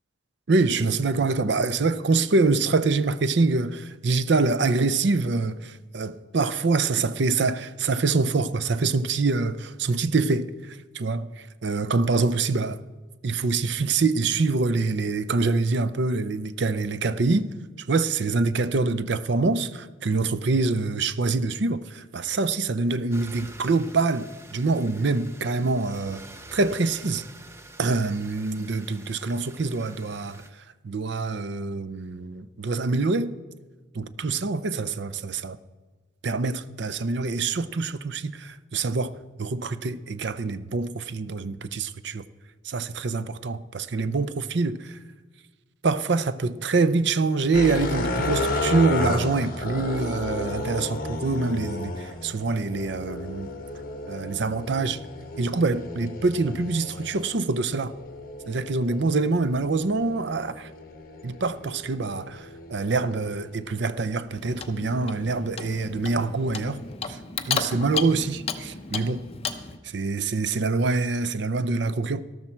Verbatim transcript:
Oui, je suis assez d'accord avec toi. Bah, c'est vrai que construire une stratégie marketing euh, digitale agressive, euh, euh, parfois ça, ça fait, ça, ça fait son fort, quoi. Ça fait son petit, euh, son petit effet, tu vois. Euh, comme par exemple aussi, bah, il faut aussi fixer et suivre les, les comme j'avais dit un peu, les, les, K- les- les K P I, tu vois, c'est c'est les indicateurs de, de performance qu'une entreprise euh, choisit de suivre. Bah, ça aussi, ça donne donne une idée globale, du moins, ou même carrément euh, très précise euh, de, de- de ce que l'entreprise doit, doit, doit, euh, doit s'améliorer. Donc tout ça, en fait, ça, ça, ça, ça va permettre de s'améliorer et surtout, surtout aussi de savoir recruter et garder les bons profils dans une petite structure. Ça, c'est très important parce que les bons profils, parfois, ça peut très vite changer avec une plus grosse structure où l'argent est plus euh, intéressant pour eux, même les, les- souvent les, les, euh, euh, les avantages. Et du coup, bah, les petites, les plus petites structures souffrent de cela. C'est-à-dire qu'ils ont des bons éléments, mais malheureusement, ah, ils partent parce que bah, euh, l'herbe est plus verte ailleurs, peut-être, ou bien euh, l'herbe est de meilleur goût ailleurs. Donc c'est malheureux aussi. Mais bon, c'est c'est- c'est la loi, c'est la loi de la concurrence.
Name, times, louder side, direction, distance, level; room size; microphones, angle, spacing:
voice 1, 0.5-12.8 13.2-26.3 26.5-27.2 27.8-33.3 33.9-35.6 36.2-39.1 39.4-42.2 42.6-45.0 45.8-53.5 54.1-55.0 55.4-57.9 58.5-60.7 61.2-66.8 67.1-67.2 67.5-69.2 69.8-72.2, right 3 dB, 55° right, 0.5 m, -25 dB
sound 1, 23.1-30.5, right 2 dB, 15° right, 0.6 m, -47 dB
sound 2, 47.5-63.8 64.5-67.0, left 2 dB, 45° left, 1.1 m, -33 dB
Clock, 64.3-69.8, left 5 dB, 30° left, 0.6 m, -33 dB
13.0 x 12.5 x 4.5 m
head